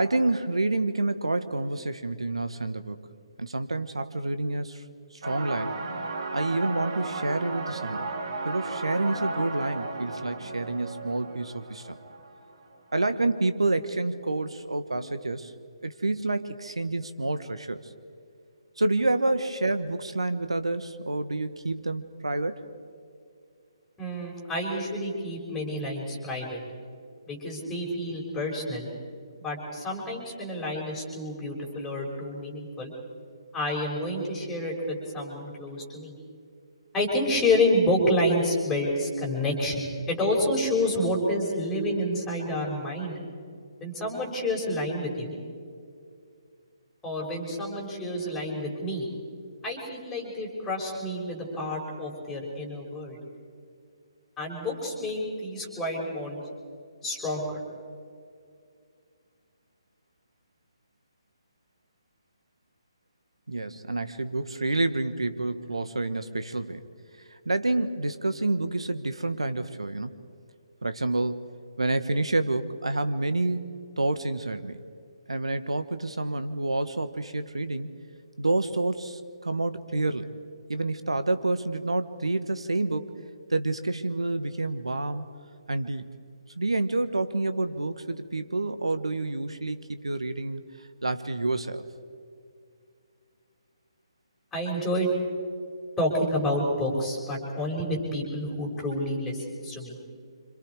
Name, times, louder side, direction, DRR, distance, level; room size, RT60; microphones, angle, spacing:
voice 1, 0.0-3.0 3.4-4.8 5.2-5.7 6.3-8.1 8.4-12.0 12.9-15.5 15.8-17.8 18.8-22.6 63.5-66.8 67.4-70.1 70.8-71.5 71.8-74.8 75.3-77.9 78.4-80.3 80.7-83.1 83.5-85.2 85.7-86.1 86.6-90.6 91.0-91.8, right 2 dB, 80° right, 11 dB, 1.3 m, -28 dB
sound 1, 5.2-12.7, right 3 dB, 55° right, 2.5 m, -34 dB
voice 2, 24.0-26.6 27.2-28.9 29.4-32.9 33.5-36.1 36.9-43.2 43.8-45.4 47.0-49.1 49.6-53.2 54.4-56.4 57.0-57.6 94.5-95.1 96.0-100.0, left 1 dB, 10° left, -3 dB, 5.9 m, -29 dB
29.0 x 26.5 x 4.8 m, 2.3 s
figure-of-eight pair, 140°, 3 cm